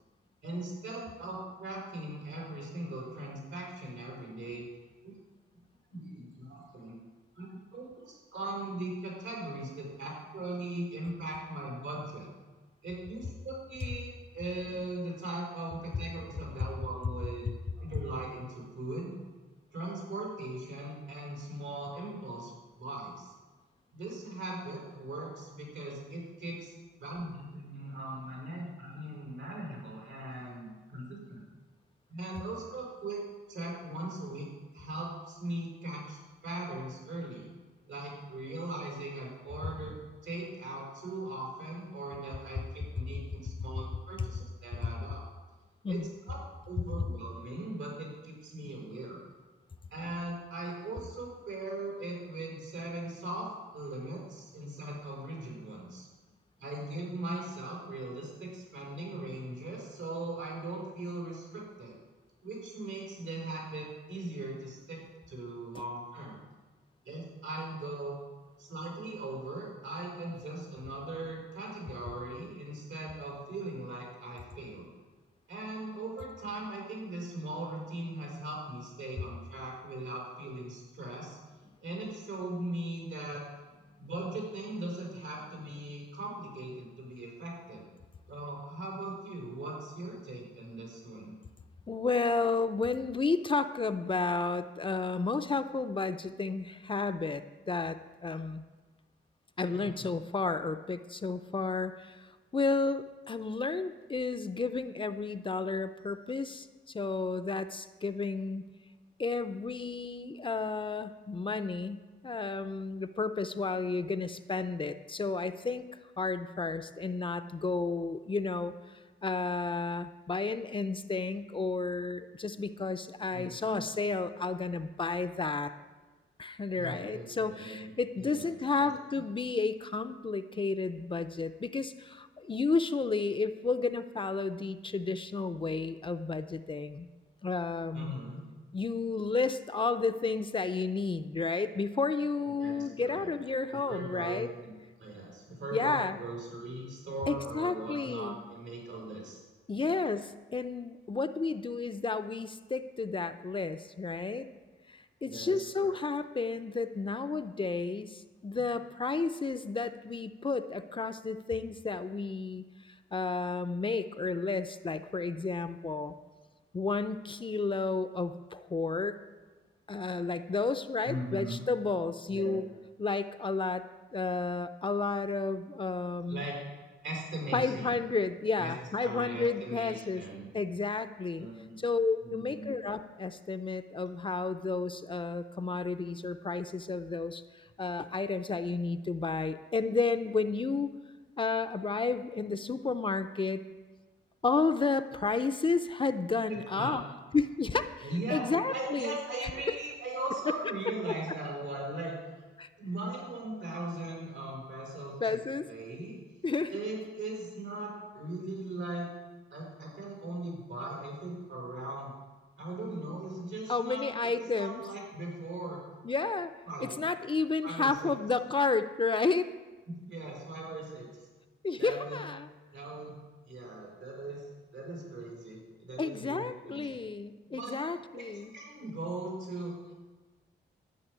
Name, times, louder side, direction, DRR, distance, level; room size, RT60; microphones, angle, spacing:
voice 1, 0.4-4.6 5.0-5.1 5.9-7.0 7.3-12.3 12.8-17.5 17.8-19.1 19.7-22.5 22.8-23.3 23.9-26.7 27.0-31.4 32.1-33.2 33.5-34.5 34.7-37.5 37.9-39.9 40.2-45.2 45.9-46.0 46.3-46.4 46.7-49.2 49.9-56.1 56.6-61.9 62.4-65.0 65.3-66.4 67.0-68.2 68.6-74.9 75.5-81.4 81.8-83.4 84.0-87.9 88.3-91.3 99.7-99.9 123.3-123.8 126.8-127.9 128.2-128.5 128.8-128.9 137.9-138.4 142.6-143.3 143.7-144.7 145.0-149.4 149.7-150.0 155.3-155.9 171.0-171.6 172.3-172.6 176.3-176.5 177.0-178.0 178.5-178.7 179.0-180.5 181.4-181.8 182.2-182.7 196.5-196.9 198.0-202.4 202.8-205.4 205.7-206.2 206.7-209.1 209.5-212.1 212.6-214.0 214.3-215.8 216.6-217.0 217.6-218.1 219.9-221.1 221.8-222.2 222.7-223.2 223.4-224.4 224.7-227.0 227.5-227.8 228.1-229.7, right 2 dB, 90° right, -1 dB, 4.9 m, -39 dB
voice 2, 91.9-98.6 99.6-102.3 102.5-106.7 106.9-108.7 109.2-125.7 126.4-137.1 137.4-138.1 138.7-144.5 145.7-146.2 147.3-148.4 149.7-154.5 154.9-166.1 166.7-169.2 169.9-172.6 173.0-173.8 174.1-176.4 177.5-180.2 180.5-181.5 181.8-190.9 191.4-193.6 194.4-197.0 197.3-199.2 199.4-199.7 202.6-202.7 205.2-205.7 206.4-206.7 213.7-214.8 216.0-216.5 216.8-219.5 221.6-222.5 226.0-228.6, left 4 dB, 25° left, 11 dB, 0.5 m, -32 dB
12.0 x 6.7 x 9.5 m, 1.3 s
wide cardioid pair, 160°, 19 cm